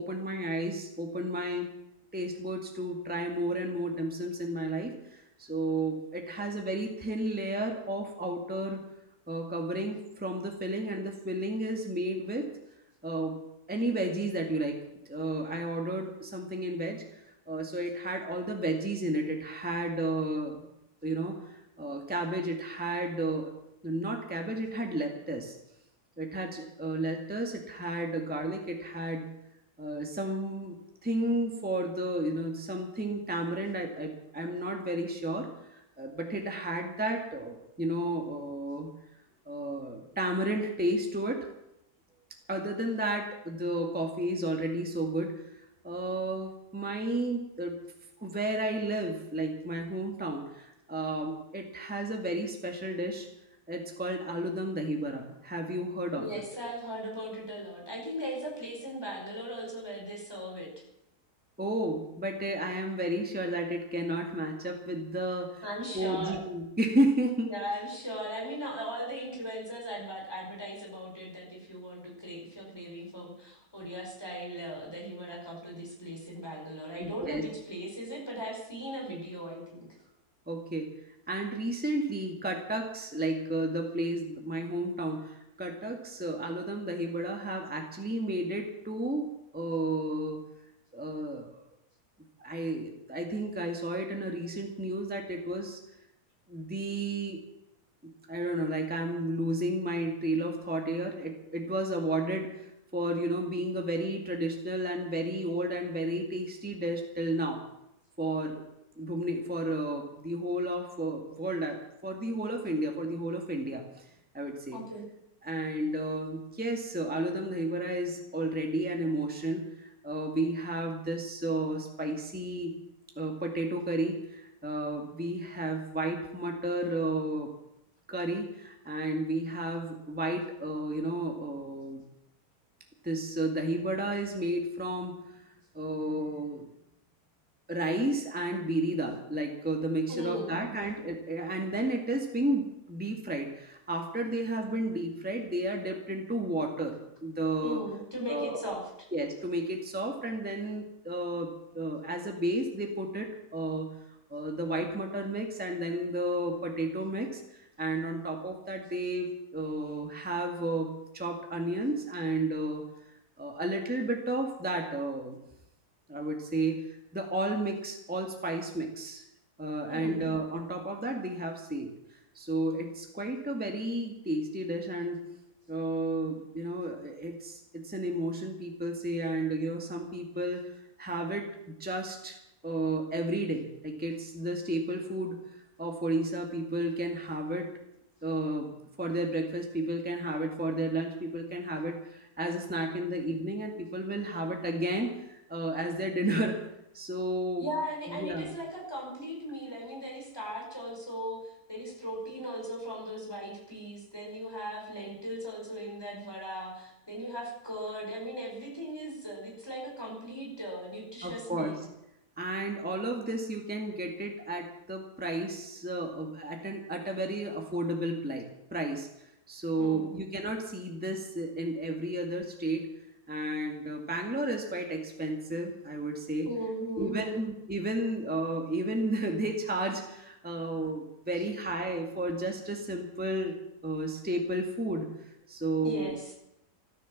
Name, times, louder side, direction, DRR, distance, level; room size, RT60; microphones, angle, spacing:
voice 1, 0.0-1.7 2.1-8.8 9.3-12.5 13.0-13.4 13.7-14.8 15.1-20.7 21.0-23.5 23.8-25.6 26.2-29.2 29.8-38.9 39.5-41.4 42.5-47.8 48.2-53.3 53.7-56.2 61.6-65.6 65.9-67.5 77.0-77.4 80.5-80.9 81.3-89.3 89.5-90.4 90.9-91.6 92.4-95.8 96.5-97.4 98.0-107.6 108.2-108.7 109.0-114.1 114.3-114.8 115.4-122.8 123.2-127.5 128.1-132.0 133.0-136.6 137.7-147.0 147.2-147.8 148.3-148.6 149.1-153.9 154.3-162.8 163.4-165.4 166.1-169.2 169.6-175.2 175.7-180.7 181.0-187.7 188.2-196.6 196.9-197.7 198.1-198.5 211.2-211.7 212.4-219.1 219.5-222.9 223.3-226.5 227.0-235.1 235.5-236.2, right 1 dB, 5° right, 2 dB, 2.0 m, -32 dB
voice 2, 56.1-60.7 65.6-66.4 67.4-79.9 114.7-115.1 140.1-140.8 147.6-148.8 169.9-170.2 197.6-211.9 219.8-220.1 226.4-227.4 235.8-236.3, equal, 15° left, -1 dB, 5.5 m, -38 dB
14.5 x 13.0 x 7.4 m, 0.83 s
omnidirectional pair, 1.7 m